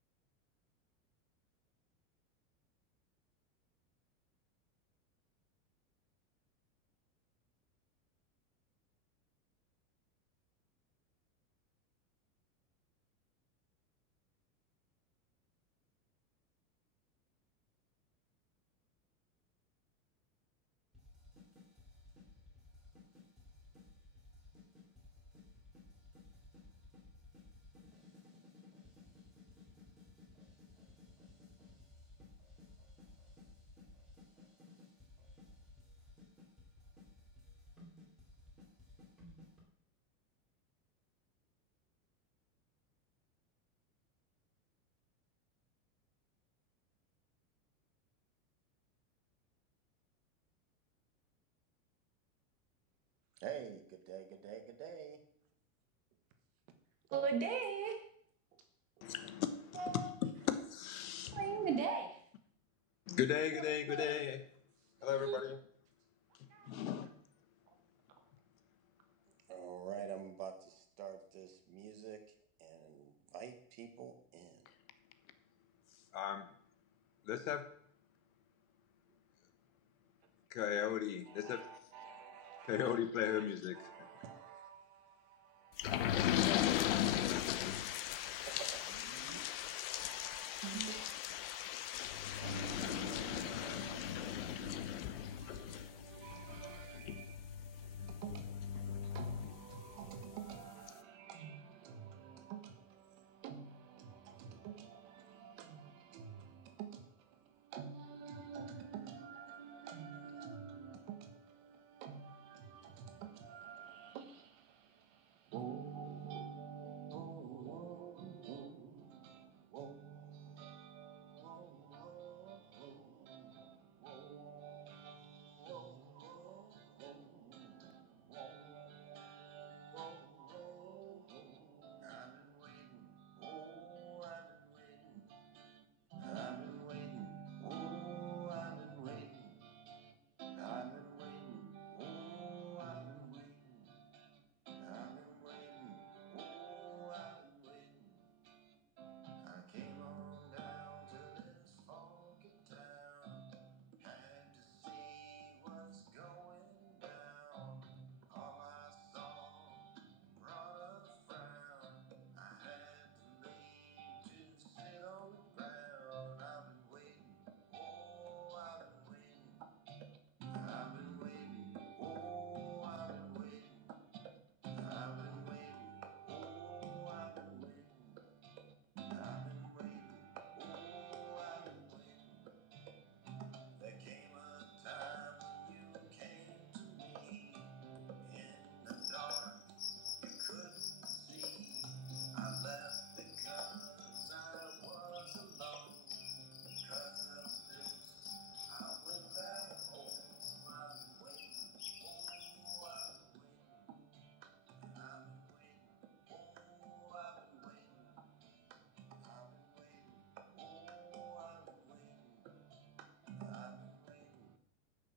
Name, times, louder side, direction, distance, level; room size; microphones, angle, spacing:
sound 1, 20.9-39.6, left 2 dB, ahead, 2.4 m, -59 dB
voice 1, 53.4-55.2 65.0-65.3 69.3-72.2 72.6-74.6 81.2-83.4 83.7-91.5 92.4-214.6, right 8 dB, 35° right, 1.4 m, -51 dB
voice 2, 57.1-57.9 59.7-60.1 61.3-62.2 63.9-64.0 65.2-65.4 66.5-66.7, right 6 dB, 20° right, 0.6 m, -36 dB
voice 3, 59.0-61.7 63.1-64.4 65.0-65.6 66.6-67.1 76.1-76.5 77.2-77.6 80.5-81.6 82.7-83.8 87.7-88.0, left 10 dB, 80° left, 1.4 m, -37 dB
sound 2, 85.8-100.1 100.5-100.6 100.9-101.0, left 11 dB, 45° left, 0.7 m, -38 dB
sound 3, 188.9-203.2, left 9 dB, 60° left, 1.3 m, -48 dB
10.0 x 6.6 x 7.5 m
supercardioid pair, 175°, 42 cm